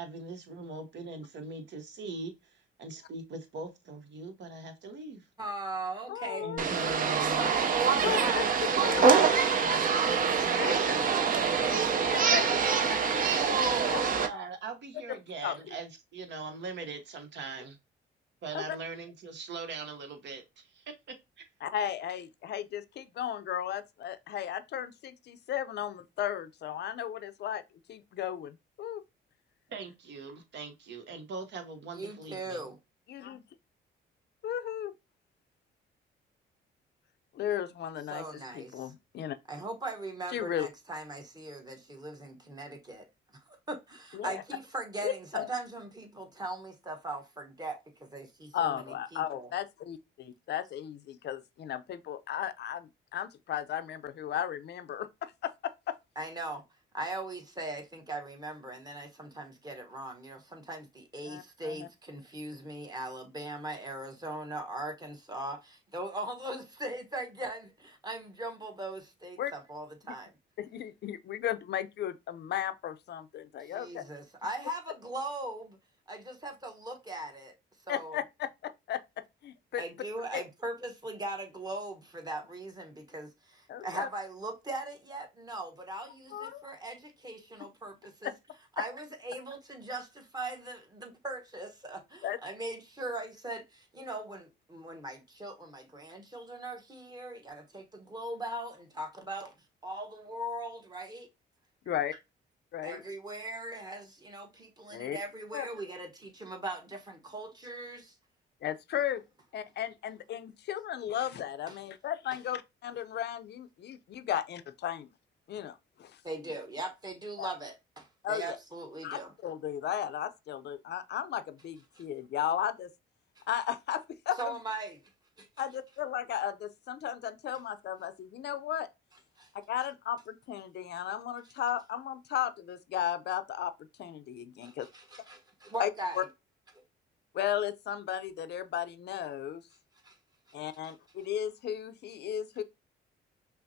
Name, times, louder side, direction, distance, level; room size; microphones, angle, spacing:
voice 1, 0.0-5.2 6.4-7.5 8.0-9.9 10.3-10.8 13.8-17.8 18.4-21.5 29.7-32.6, right 3 dB, 60° right, 0.9 m, -41 dB
voice 2, 5.4-6.4 6.8-8.3 31.9-32.8 38.1-38.9 39.5-43.1 43.7-49.5 56.2-56.6 56.9-70.3 73.6-75.8 76.1-77.5 77.9-78.2 79.8-88.3 88.8-99.5 99.8-101.3 102.8-108.1 111.7-111.8 116.2-119.3 121.9-122.0 123.4-123.5 124.4-125.0 125.4-125.5 129.4-129.5 134.6-136.2 136.7-136.8 140.0-140.2 140.5-140.6 140.8-140.9, right 1 dB, 20° right, 1.0 m, -40 dB
voice 3, 6.1-6.6 8.0-8.4 8.8-9.4 10.6-10.7 11.7-14.0 15.1-15.2 15.4-15.7 18.5-18.8 21.6-27.6 27.9-29.0 33.1-33.4 34.4-34.9 37.3-38.2 38.5-39.4 40.3-40.7 44.1-44.4 45.0-45.5 48.5-56.0 61.3-61.9 69.4-69.5 70.6-74.0 77.9-79.8 80.3-80.4 83.7-84.1 86.3-86.7 92.2-92.4 101.9-102.1 102.7-103.0 104.9-105.2 105.5-105.7 108.6-109.2 109.5-115.1 115.5-116.2 117.4-117.5 118.2-118.6 119.0-122.9 123.5-124.5 125.6-128.9 129.7-133.7 134.0-134.9 135.8-135.9 136.1-136.2 137.3-139.6 140.5-142.6, left 10 dB, 60° left, 0.5 m, -35 dB
sound 1, 6.6-14.3, right 6 dB, 45° right, 0.6 m, -25 dB
5.7 x 2.0 x 2.7 m
cardioid pair, 90°, 20 cm